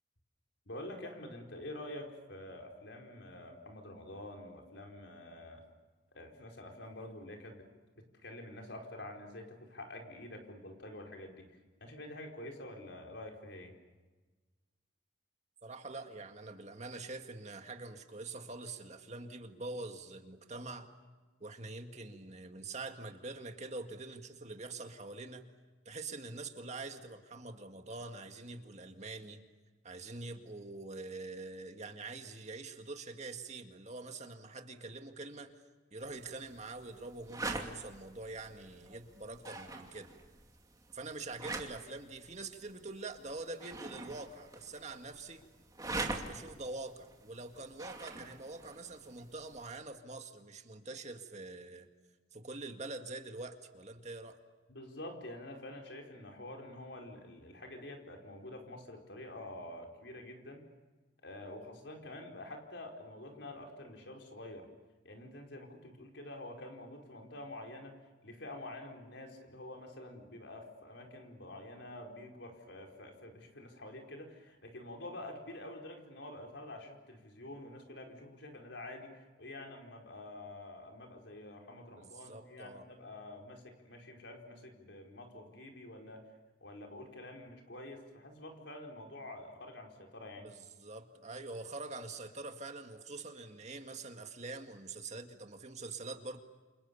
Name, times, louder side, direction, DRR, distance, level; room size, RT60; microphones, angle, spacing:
voice 1, 0.7-5.6 6.1-7.6 7.9-11.5 11.8-13.7 54.7-60.7 61.2-64.7 65.0-86.2 86.6-90.5, left 1 dB, 75° left, 2 dB, 5.0 m, -47 dB
voice 2, 15.6-20.9 21.4-25.5 25.9-29.4 29.8-35.5 35.9-40.1 40.9-45.4 45.9-51.9 52.3-54.4 82.0-82.9 90.4-90.5 90.8-96.4, right 3 dB, 40° right, 6 dB, 2.1 m, -45 dB
sound 1, 36.0-49.8, right 2 dB, 20° right, 2.5 m, -45 dB
28.5 x 28.0 x 7.2 m, 1.3 s
head